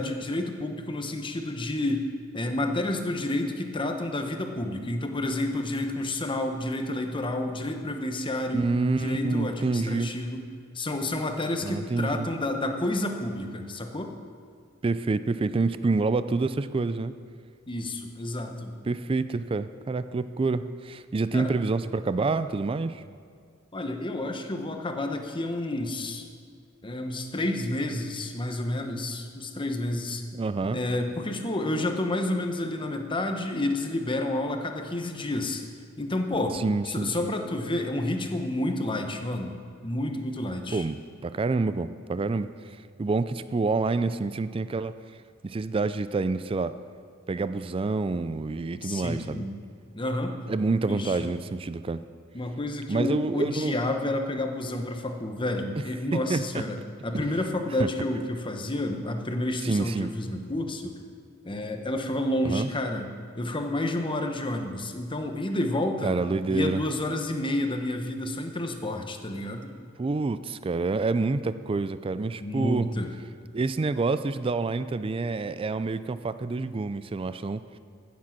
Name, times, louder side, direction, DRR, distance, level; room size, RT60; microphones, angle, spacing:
voice 1, 0.0-8.7 9.0-10.5 10.7-14.1 17.7-18.7 21.3-21.5 23.7-26.3 26.8-30.2 30.7-35.6 36.0-36.6 36.8-39.6 39.8-40.8 48.8-49.6 49.9-50.3 50.8-51.3 52.3-60.9 61.4-63.1 63.3-66.1 66.5-69.7 72.4-73.1, left 1 dB, 25° left, 5 dB, 1.0 m, -30 dB
voice 2, 8.5-10.1 11.6-12.3 14.8-17.1 18.9-23.0 30.3-30.8 36.5-37.3 40.7-42.5 43.0-44.9 45.4-46.7 47.3-49.4 50.5-52.0 52.9-53.8 56.1-56.6 57.8-57.9 59.6-60.1 62.4-62.7 66.0-66.8 70.0-72.9 73.5-77.6, right 3 dB, 25° right, 13 dB, 0.3 m, -27 dB
15.0 x 7.4 x 5.9 m, 2.2 s
head